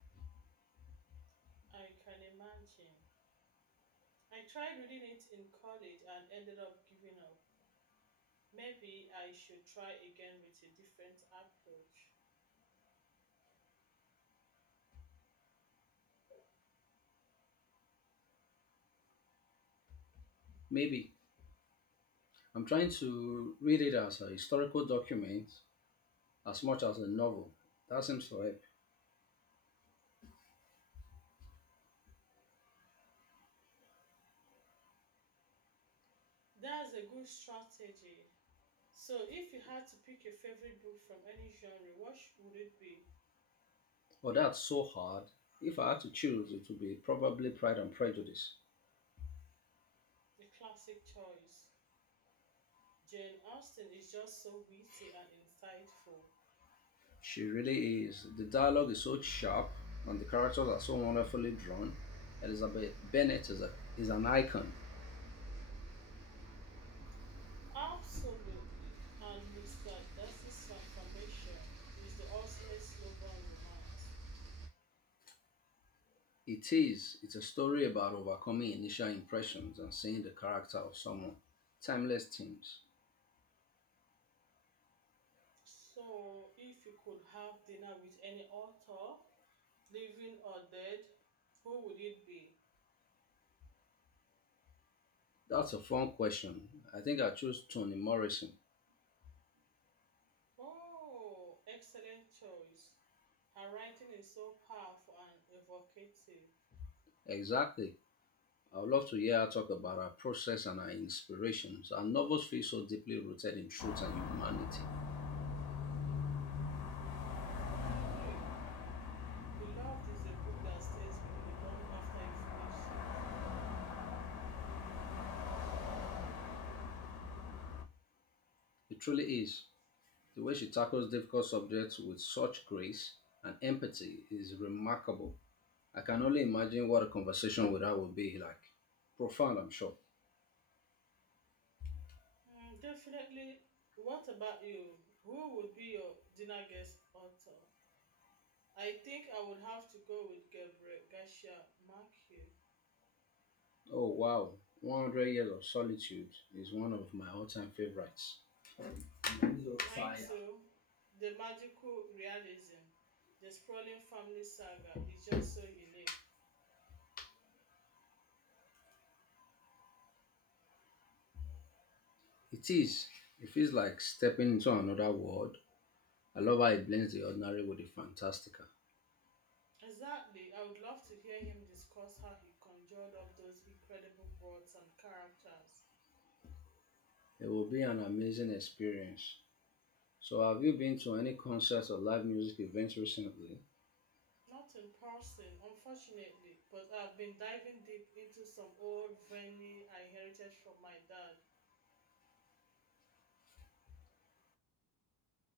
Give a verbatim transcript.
I can imagine. I tried reading it in college and ended up giving up. Maybe I should try again with a different approach. Maybe. I'm trying to read it as a historical document as much as a novel. That seems to help. That's a good strategy. So, if you had to pick your favorite book from any genre, what sh- would it be? But that's so hard. If I had to choose, it would be probably Pride and Prejudice. A classic choice. Jane Austen is just so witty and insightful. She really is. The dialogue is so sharp and the characters are so wonderfully drawn. Elizabeth Bennet is, a, is an icon. Absolutely. And mister Darcy's transformation is the ultimate slogan romance. It is. It's a story about overcoming initial impressions and seeing the character of someone. Timeless themes. So, if you could have dinner with any author, living or dead, who would it be? That's a fun question. I think I choose Toni Morrison. Oh, excellent choice. Her writing is so powerful and evocative. Exactly. I would love to hear her talk about her process and her inspirations. Her novels feel so deeply rooted in truth and humanity. I agree. Beloved is a book that stays with you long after you finish it. It truly is. The way she tackles difficult subjects with such grace and empathy is remarkable. I can only imagine what a conversation with her would be like. Profound, I'm sure. Mm, definitely. What about you? Who would be your dinner guest author? I think I would have to go with Gabriel Garcia Marquez. Oh wow, one hundred Years of Solitude is one of my all time favorites. Mine Fire. too. The magical realism, the sprawling family saga is just so unique. It is. It feels like stepping into another world. I love how it blends the ordinary with the fantastical. Exactly. I would love to hear him discuss how he conjured up those incredible worlds and characters. It will be an amazing experience. So, have you been to any concerts or live music events recently? Not in person, unfortunately, but I've been diving deep into some old vinyl I inherited from my dad.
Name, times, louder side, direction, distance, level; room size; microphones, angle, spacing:
voice 1, 1.7-3.0 4.3-7.4 8.5-12.1 36.5-38.3 38.9-43.1 50.4-51.7 53.1-56.3 67.7-74.1 85.6-89.3 89.9-91.2 91.6-92.6 100.6-102.9 103.5-106.5 117.7-118.5 119.5-123.1 130.2-130.4 142.5-143.6 144.0-147.6 148.7-152.5 159.8-160.7 161.1-162.9 163.4-166.1 179.8-185.8 194.5-201.4, right 6 dB, 80° right, 1.0 m, -50 dB
voice 2, 20.7-21.1 22.5-25.6 26.5-27.5 27.9-28.6 44.2-45.3 45.6-48.5 57.2-61.9 62.4-64.7 76.5-81.4 81.8-82.8 95.5-98.5 107.3-107.9 108.7-114.9 129.0-129.6 130.4-133.1 133.4-135.3 135.9-138.5 139.2-139.9 153.9-154.6 154.8-158.3 158.6-160.3 164.9-165.0 165.3-165.5 166.1-166.2 167.2-167.3 172.5-175.5 176.3-178.7 187.4-189.3 190.2-193.6, left 5 dB, 25° left, 0.4 m, -36 dB
sound 1, 59.2-74.7, right 1 dB, 40° right, 0.8 m, -49 dB
sound 2, 113.8-127.8, left 5 dB, 70° left, 0.7 m, -42 dB
2.9 x 2.1 x 2.3 m
cardioid pair, 120°, 39 cm